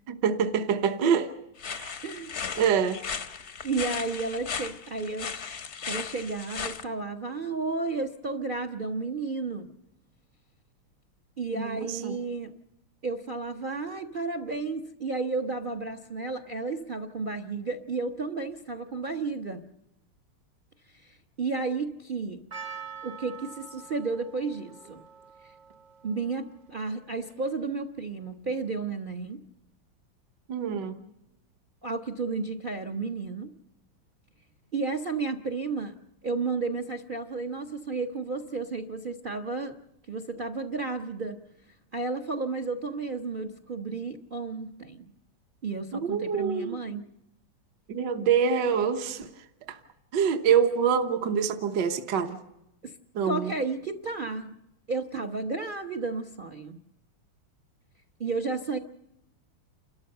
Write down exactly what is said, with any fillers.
É. E aí ela, che... aí eu... ela chegava e falava: Ah, oi, eu estou grávida, é um menino. E Nossa. aí eu falava: Ai, parabéns. E aí eu dava um abraço nela, ela estava com barriga e eu também estava com barriga. E aí que o que que se sucedeu depois disso? Minha, a, a esposa do meu primo perdeu o neném, Hum. ao que tudo indica era um menino. E essa minha prima, eu mandei mensagem para ela, falei: Nossa, eu sonhei com você, eu sonhei que você estava que você estava grávida. Aí ela falou: Mas eu tô mesmo, eu descobri ontem. E eu só contei para minha Uh, mãe. meu Deus. Eu amo quando isso acontece, cara. Só que Amo. aí que tá. Eu tava grávida no sonho. E eu já sonhei.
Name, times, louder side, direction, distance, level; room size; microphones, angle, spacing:
voice 1, 0.1-1.3 1.7-1.9 2.5-3.0 11.5-12.2 30.5-31.0 46.0-46.8 47.9-49.3 49.7-49.8 50.1-52.4 53.1-53.5, right 7 dB, 60° right, 1.7 m, -25 dB
sound 1, 1.6-6.8, left 6 dB, 50° left, 0.9 m, -36 dB
voice 2, 3.6-5.6 5.9-9.7 11.4-12.5 13.0-19.6 20.9-22.4 23.0-25.0 25.4-25.5 26.0-29.4 31.8-33.5 34.7-35.9 36.2-39.7 40.1-41.4 41.9-45.1 45.6-47.1 52.8-52.9 53.3-54.6 54.9-56.8 58.2-58.8, right 4 dB, 40° right, 0.7 m, -32 dB
Percussion, 22.5-27.7, right 6 dB, 80° right, 0.4 m, -45 dB
29.0 x 13.5 x 6.7 m
omnidirectional pair, 2.4 m